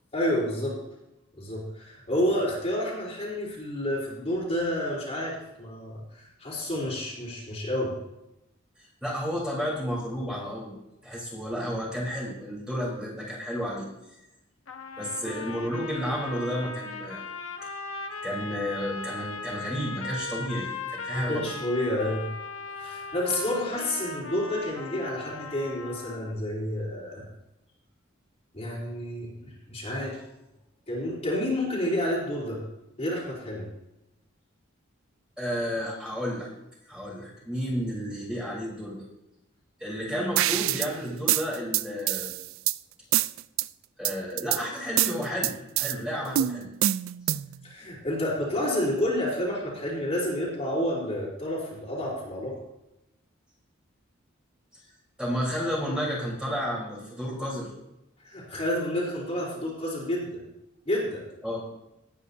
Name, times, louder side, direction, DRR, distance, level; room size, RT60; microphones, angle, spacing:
voice 1, 0.1-0.8 1.4-7.9 21.3-22.2 22.8-27.2 28.5-30.2 30.9-32.6 33.0-33.7 47.6-52.5 58.2-60.4 60.9-61.2, left 1 dB, 30° left, -5 dB, 3.9 m, -29 dB
voice 2, 9.0-10.8 11.0-13.8 15.0-17.2 18.2-21.5 35.4-36.5 36.9-39.0 39.8-42.3 44.0-46.7 55.2-57.7 61.4-61.6, equal, 5° right, -7 dB, 4.0 m, -31 dB
sound 1, 14.7-26.3, left 4 dB, 90° left, 1.1 m, -38 dB
sound 2, 40.4-40.9 41.3-42.8 43.1-43.7 44.0-44.6 45.0-45.9 46.4-47.6, right 13 dB, 75° right, 0.3 m, -25 dB
19.0 x 9.6 x 2.8 m, 0.91 s
head